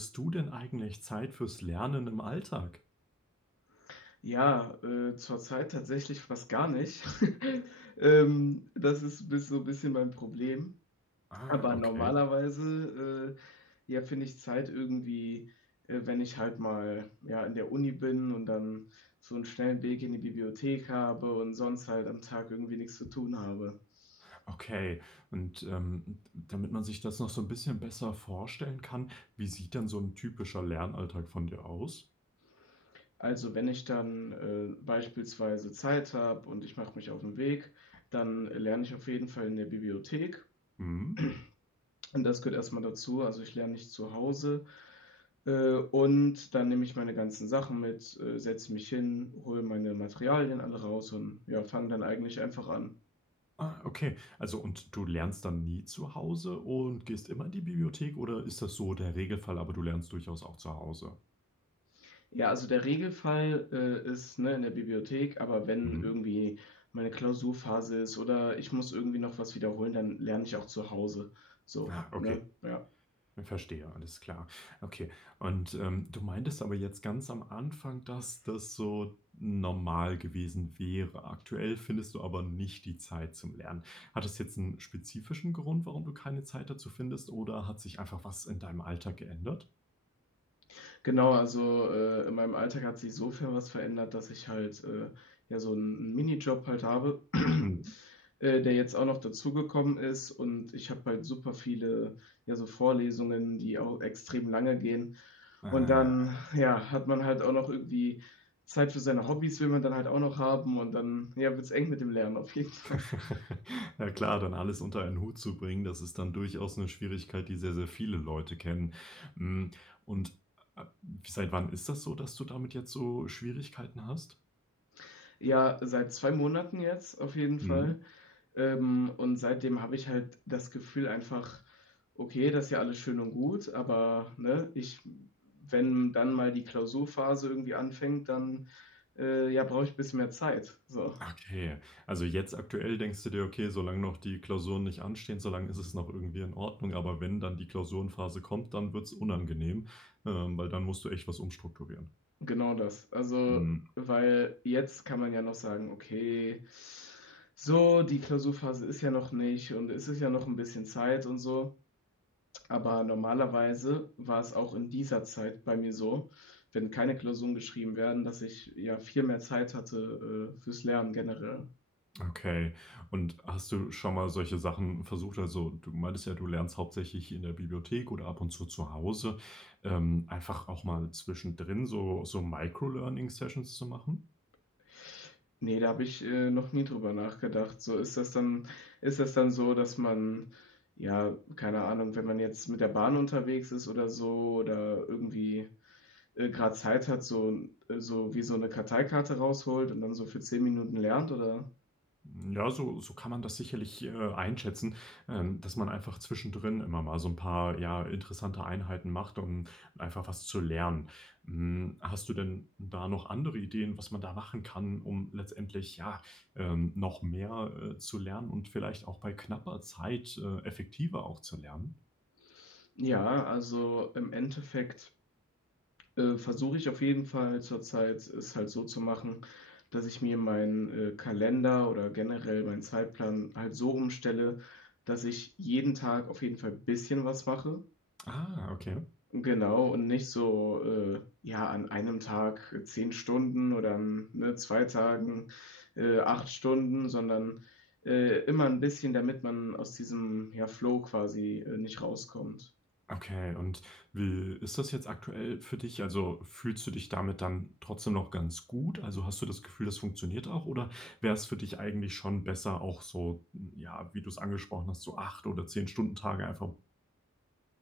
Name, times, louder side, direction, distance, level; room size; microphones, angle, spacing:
voice 1, 0.0-2.7 11.3-12.1 24.2-32.0 40.8-41.2 53.6-61.1 65.8-66.1 71.9-72.4 73.4-89.6 97.6-97.8 105.6-106.1 112.8-120.3 120.8-124.3 127.6-127.9 141.2-152.1 153.5-153.8 172.1-184.2 202.2-221.9 238.3-239.1 253.1-266.7, equal, 5° left, 0.7 m, -37 dB
voice 2, 3.9-10.7 11.5-13.5 13.9-15.4 15.9-18.8 19.3-23.7 33.2-37.7 38.1-40.4 41.2-41.4 42.1-45.0 45.5-52.9 62.0-71.2 71.7-71.9 72.2-72.8 90.7-95.1 95.5-97.7 98.4-102.1 102.5-105.3 105.7-108.3 108.7-113.0 125.0-127.9 128.5-131.6 132.2-135.2 135.7-138.9 139.2-140.6 140.9-141.2 152.4-153.6 154.0-161.7 162.7-171.7 184.9-185.3 185.6-190.7 191.0-195.7 196.4-201.6 222.6-225.1 226.2-237.8 239.3-247.5 248.0-252.6, left 2 dB, 65° left, 1.2 m, -32 dB
8.5 x 4.3 x 3.6 m
head